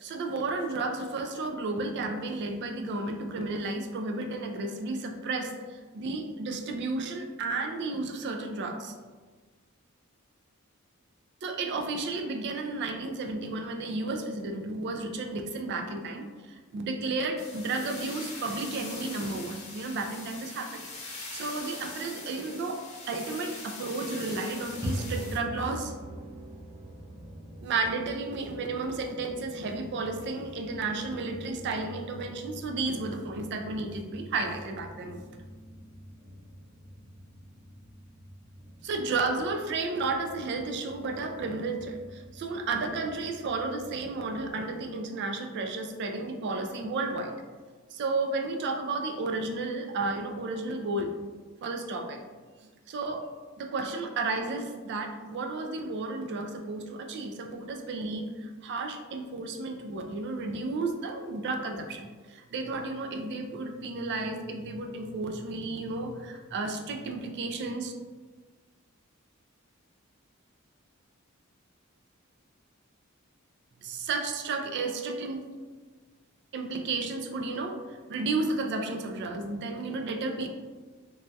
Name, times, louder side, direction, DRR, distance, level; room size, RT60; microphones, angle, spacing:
voice 1, 0.0-8.9 11.4-20.9 21.3-25.9 27.6-35.4 38.8-47.4 47.9-51.1 51.6-52.2 52.9-53.3 53.6-67.9 73.8-75.4 76.5-80.5, right 3 dB, 55° right, 4 dB, 0.3 m, -33 dB
sound 1, 17.4-25.4, left 3 dB, 35° left, 0.7 m, -42 dB
sound 2, 24.6-44.5, equal, ahead, 0.5 m, -44 dB
3.2 x 2.2 x 2.6 m, 1.4 s
head